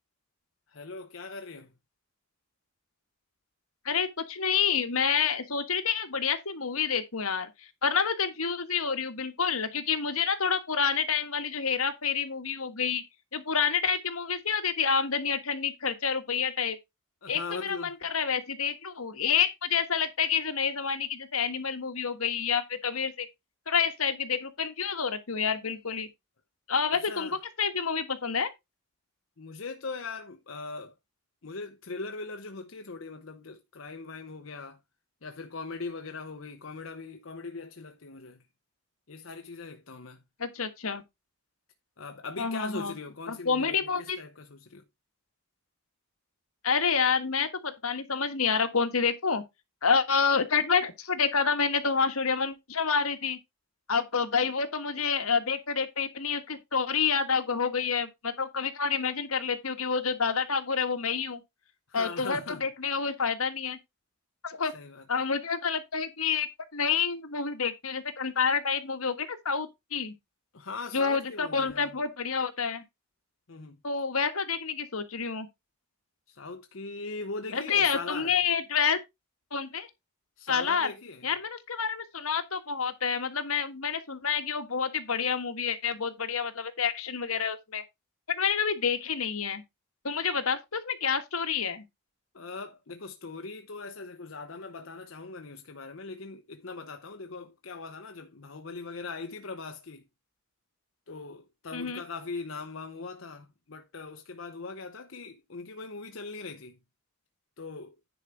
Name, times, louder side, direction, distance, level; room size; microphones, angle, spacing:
voice 1, 0.7-1.7 17.2-18.0 26.9-27.4 29.4-30.9 31.4-34.8 35.2-38.5 39.1-40.2 42.0-44.8 61.9-62.6 64.7-65.1 70.5-71.9 73.5-73.8 76.3-78.4 80.4-81.3 92.3-100.1 101.1-106.8 107.6-108.0, left 3 dB, 65° left, 0.8 m, -40 dB
voice 2, 3.8-7.5 7.8-13.0 13.3-16.8 17.3-23.3 23.7-26.1 26.7-28.5 40.4-41.0 42.4-42.9 43.3-44.2 46.6-49.4 49.8-53.4 53.9-61.4 61.9-63.8 64.4-64.7 65.1-70.1 70.9-72.8 73.8-75.5 77.5-79.0 79.5-79.9 80.5-80.9 81.2-87.8 88.3-89.6 90.0-91.8 101.7-102.0, left 6 dB, 85° left, 1.6 m, -28 dB
10.0 x 5.0 x 4.7 m
head